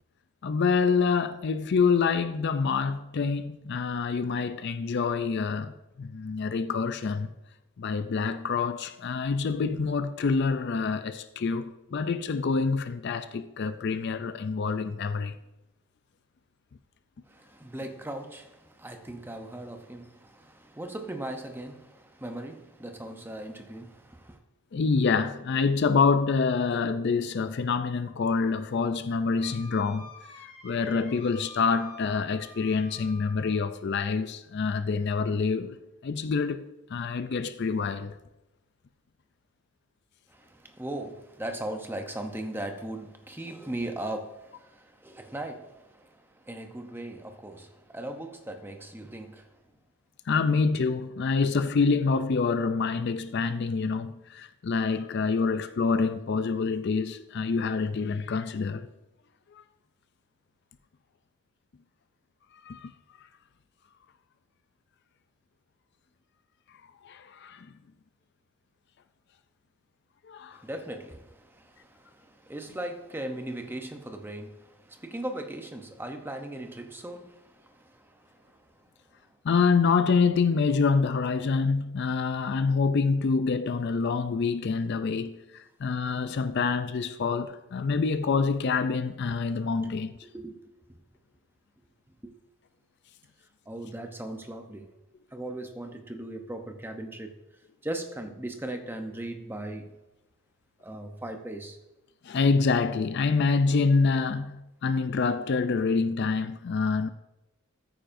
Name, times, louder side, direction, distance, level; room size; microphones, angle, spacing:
voice 1, 0.4-7.3 7.8-15.4 24.7-30.1 30.6-35.8 36.0-36.6 36.9-38.2 50.3-58.9 62.6-62.9 67.0-67.7 70.3-70.6 79.4-90.1 102.2-107.1, left 4 dB, 50° left, 0.4 m, -26 dB
voice 2, 17.3-24.4 40.3-49.5 70.5-78.7 89.8-89.9 90.2-90.5 92.2-92.3 93.7-94.9 95.3-97.3 97.8-99.9 100.8-101.8, right 1 dB, 10° right, 0.7 m, -38 dB
Wind instrument woodwind instrument, 29.4-33.8, left 1 dB, 25° left, 1.1 m, -49 dB
14.0 x 8.9 x 2.6 m
head